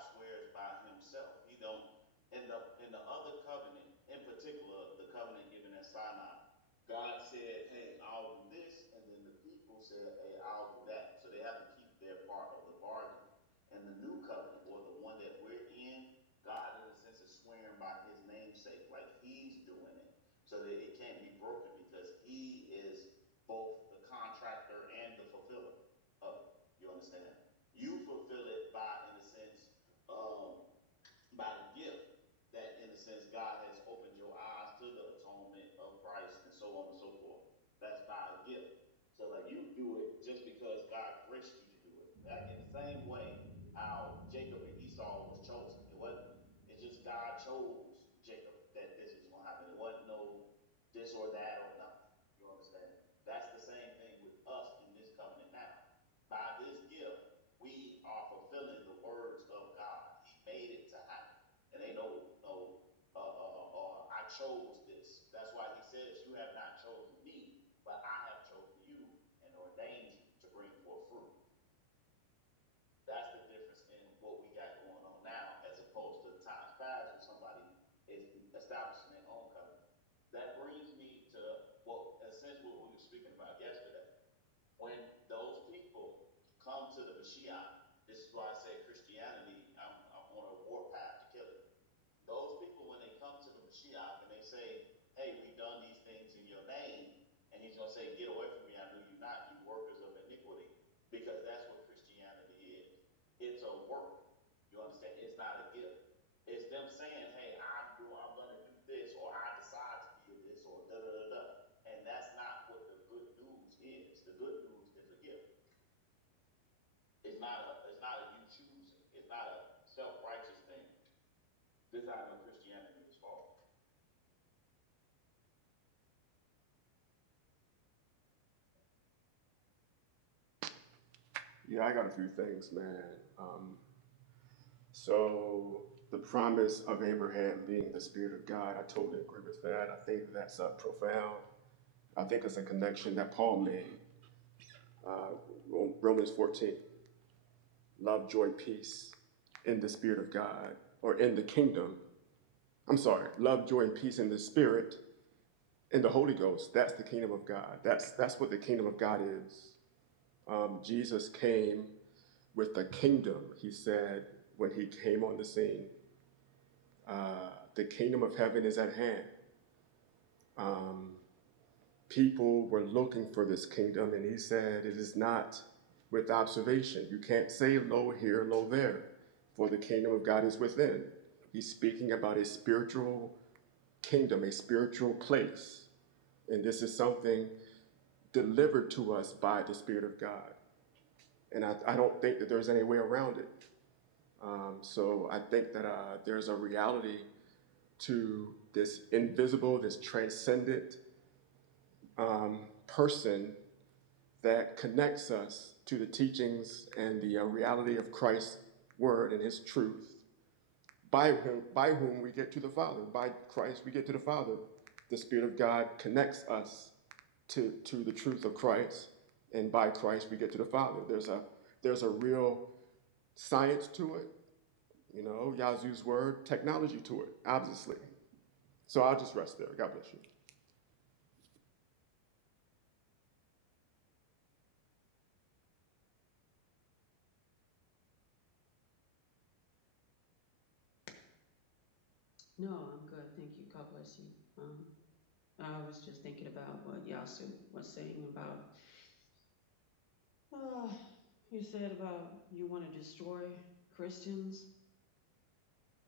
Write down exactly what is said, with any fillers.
swears by himself. He don't, in the, in the other covenant, in particular, the covenant given at Sinai, God said, hey, I'll do this, and then the people said, hey, I'll do that. So they have to keep their part of the bargain. And the new covenant, or the one that we're in, God, in a sense, is swearing by his namesake, like he's doing it, so that it can't be broken, because he is both the contractor and the fulfiller of it. You understand? You fulfill it by, in a sense, um, by the gift that, in a sense, God has opened your eyes to the atonement of Christ and so on and so forth. That's by a gift. So, like, you do it just because God graced you to do it. Like, in the same way how Jacob and Esau was chosen. It wasn't, it's just God chose Jacob that this was going to happen. It wasn't no this or that or nothing. You understand? That's the same thing with us in this covenant now. By this gift, we are fulfilling the words of God. He made it to happen. And they know, no, uh, uh, uh, I chose this. That's why he says, you have not chosen me, but I have chosen you and ordained you to bring forth fruit. That's the difference in what we got going on now, as opposed to times past when somebody is establishing their own covenant. That brings me to what, essentially, what we were speaking about yesterday. When those people come to the Mashiach, this is why I say Christianity, I'm, I'm on a warpath to kill it. Those people, when they come to the Mashiach and they say, hey, we've done these things in your name, and he's going to say, get away from me, I knew you not, you workers of iniquity, because that's what Christianity is. It's a work. You understand? It's not a gift. It's them saying, hey, I'm doing, I'm going to do this, or I decide to do this, or da da da da. And that's not what the good news is. The good news is a gift. It's not a, it's not a you choosing. It's not a self-righteous thing. This is how Christianity is false. Yeah, I got a few things, man. Um, so the promise of Abraham being the Spirit of God, I totally agree with that. I think that's uh, profound. I think it's a connection that Paul made. Uh, Romans fourteen. Love, joy, peace in the Spirit of God, or in the kingdom. I'm sorry, love, joy, and peace in the Spirit, in the Holy Ghost. That's the kingdom of God. That's, that's what the kingdom of God is. Um, Jesus came with the kingdom, he said, when he came on the scene. Uh, the kingdom of heaven is at hand. Um, people were looking for this kingdom, and he said, it is not with observation. You can't say lo here, lo there, for the kingdom of God is within. He's speaking about a spiritual kingdom, a spiritual place. And this is something delivered to us by the Spirit of God. And I, I don't think that there's any way around it. Um, so I think that uh, there's a reality to this invisible, this transcendent um, person that connects us to the teachings and the uh, reality of Christ's word and his truth, by whom, by whom we get to the Father. By Christ we get to the Father. The Spirit of God connects us to, to the truth of Christ, and by Christ we get to the Father. There's a, there's a real science to it, you know, Yazoo's word, technology to it, obviously. So I'll just rest there. God bless you. No, I'm good. Thank you. God bless you. Um, I was just thinking about what Yasu was saying about, uh, you said about you want to destroy Christians.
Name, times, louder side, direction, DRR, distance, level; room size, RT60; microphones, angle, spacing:
voice 1, 0.0-1.8 2.3-6.4 6.9-13.2 13.7-16.0 16.4-20.0 20.5-23.0 23.5-23.7 24.0-25.7 26.2-26.3 26.8-27.3 27.7-29.7 30.1-30.6 31.3-32.0 32.5-37.4 37.8-38.6 39.1-43.4 43.7-46.4 46.7-50.4 50.9-51.9 52.4-52.9 53.3-55.8 56.3-57.1 57.6-61.2 61.7-62.7 63.1-67.5 67.8-69.1 69.4-70.2 70.5-71.3 73.1-73.6 73.9-77.7 78.1-79.7 80.3-81.6 81.8-84.0 84.8-86.1 86.6-87.7 88.1-91.5 92.3-94.8 95.1-97.1 97.5-100.7 101.1-102.9 103.4-104.1 104.7-105.9 106.5-111.5 111.8-115.4 117.2-119.6 119.9-120.9 121.9-123.4, left 1 dB, 20° left, -4 dB, 2.3 m, -49 dB
sound 1, 42.2-47.7, equal, 65° right, 5.1 m, -55 dB
voice 2, 131.7-133.8 134.9-141.5 142.2-144.0 144.7-146.8 148.0-149.1 149.6-150.8 151.0-152.0 152.9-154.9 155.9-159.7 160.5-161.9 162.5-164.2 164.6-165.9 167.1-169.3 170.6-171.2 172.1-175.6 176.1-179.0 179.6-181.1 181.5-183.3 184.0-185.9 186.5-187.5 188.3-190.5 191.5-193.5 194.4-197.3 198.0-200.8 202.2-203.5 204.4-208.6 209.0-210.0 211.1-214.6 215.1-216.9 217.5-219.1 219.5-221.4 221.8-222.6 223.4-224.3 225.1-228.1 228.9-230.2, right 10 dB, 85° right, 11 dB, 2.6 m, -34 dB
voice 3, 242.6-244.9 245.6-249.2 250.5-254.7, left 6 dB, 80° left, 3 dB, 3.4 m, -46 dB
15.5 x 11.5 x 2.6 m, 0.86 s
omnidirectional pair, 4.9 m